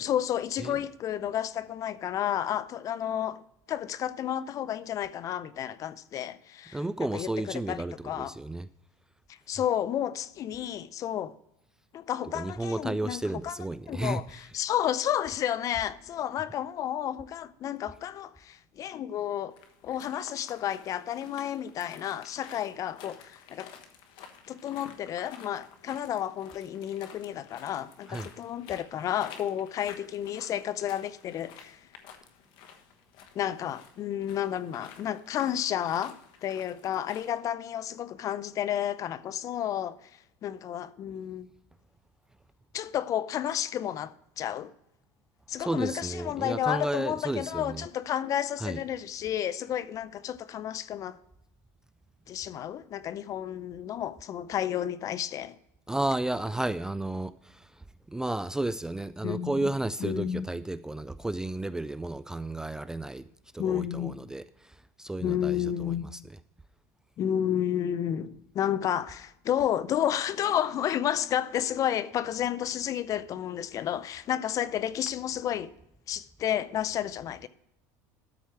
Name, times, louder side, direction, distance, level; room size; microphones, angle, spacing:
voice 1, 0.0-3.4 3.7-6.8 7.1-8.3 9.5-11.3 11.9-13.6 13.9-19.5 19.8-23.7 24.5-31.8 33.3-40.0 40.4-41.5 42.7-44.7 45.5-51.2 52.3-55.6 59.2-59.7 60.0-60.5 63.6-64.2 65.2-66.1 67.2-75.7 76.1-77.5, left 10 dB, 40° left, 0.5 m, -31 dB
voice 2, 6.7-8.7 12.3-14.2 28.1-28.3 45.6-47.9 48.6-48.8 55.9-57.7 58.1-63.3 63.5-66.2, right 2 dB, 5° right, 0.3 m, -32 dB
sound 1, 19.5-37.4, left 8 dB, 60° left, 1.3 m, -52 dB
13.0 x 4.7 x 5.9 m
supercardioid pair, 120°, 9 cm